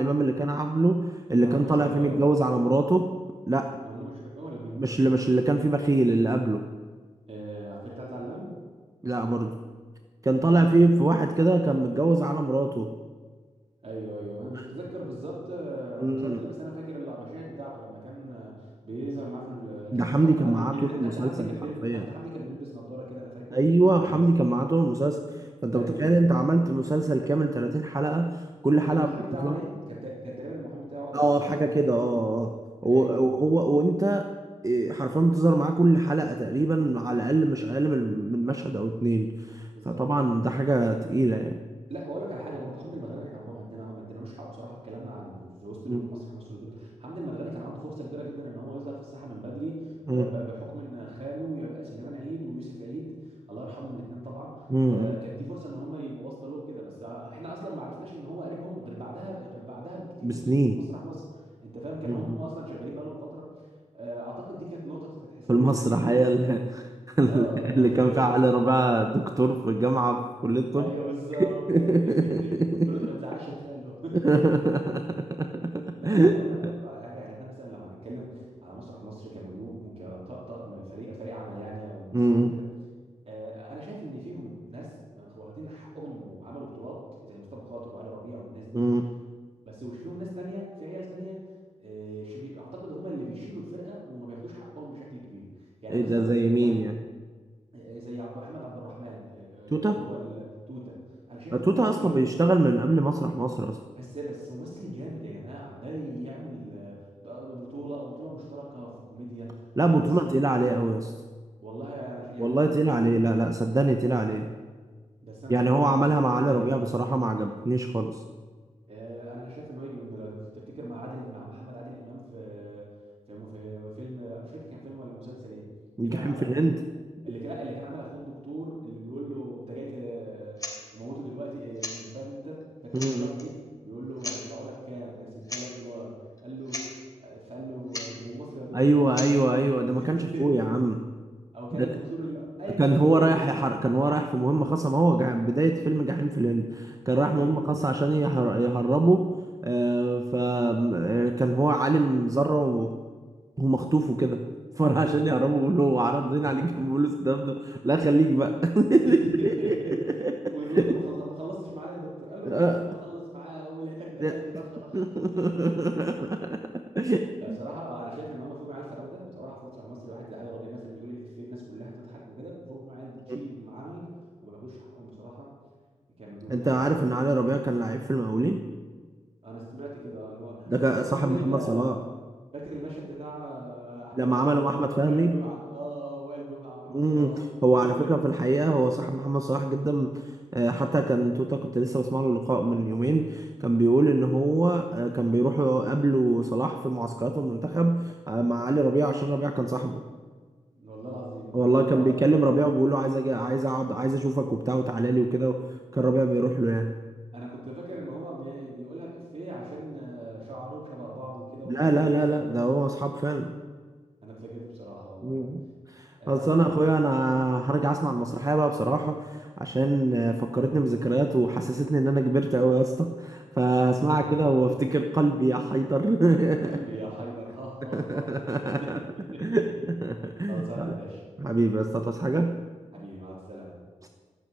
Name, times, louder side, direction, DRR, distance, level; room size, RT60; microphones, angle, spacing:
voice 1, 0.0-3.1 3.5-3.7 4.8-6.6 9.0-9.6 10.2-12.9 16.0-16.4 19.9-21.5 21.8-22.0 23.5-29.1 29.4-29.6 31.1-32.5 32.8-34.3 34.6-41.5 45.9-46.0 50.1-50.3 54.7-55.1 60.2-60.8 62.1-62.4 65.5-67.5 67.8-70.9 71.7-72.9 74.2-76.7 82.1-82.5 88.7-89.1 95.9-96.9 99.7-100.0 101.5-103.8 109.8-111.1 112.4-114.5 115.5-118.2 126.0-126.8 132.9-133.3 138.7-141.0 141.8-141.9 142.8-149.3 149.6-152.9 153.6-154.4 154.7-160.3 160.7-161.0 162.4-162.8 164.2-164.4 164.9-166.6 166.9-167.6 173.3-173.4 176.5-178.6 180.7-182.0 184.1-185.4 186.9-187.3 187.6-200.0 201.5-205.6 205.9-206.9 211.7-213.5 215.2-226.7 227.9-229.0 229.4-230.9 231.4-232.5 234.0-234.1, right 2 dB, 25° right, 5 dB, 1.0 m, -24 dB
voice 2, 1.4-2.2 3.8-4.9 7.3-8.5 10.3-10.7 13.8-23.6 23.9-24.2 25.7-26.2 28.8-32.1 32.8-33.4 39.7-40.0 41.9-63.5 63.9-66.1 67.3-68.4 70.7-72.5 72.8-74.3 76.0-82.6 83.3-88.9 89.7-91.4 91.8-96.3 96.6-96.8 97.7-101.0 101.3-102.2 104.0-109.6 109.9-110.5 111.6-113.1 115.2-116.0 116.3-116.9 118.9-122.9 123.3-125.6 126.0-126.7 127.2-130.6 130.9-133.5 133.8-136.9 137.2-139.2 140.0-140.6 141.5-143.3 147.2-147.8 155.0-155.2 156.5-156.7 159.0-165.0 165.4-165.7 167.4-174.1 174.4-175.5 176.2-176.8 179.4-181.9 182.5-187.4 187.8-188.1 200.7-202.4 207.3-212.4 214.2-215.4 216.2-216.9 223.9-224.6 226.6-228.5 228.8-228.9 229.3-229.6 230.5-231.2 232.9-233.8, right 1 dB, 50° right, -4 dB, 3.7 m, -39 dB
sound 1, 130.6-130.8 131.8-132.0 132.6-132.7 132.9-133.5 134.2-134.4 135.4-135.7 135.9-136.0 136.4-136.5 136.7-136.9 137.9-138.1 139.1-139.3, left 2 dB, 30° left, 3.6 m, -35 dB
14.5 x 8.1 x 9.1 m, 1.5 s
cardioid pair, 60°, 13 cm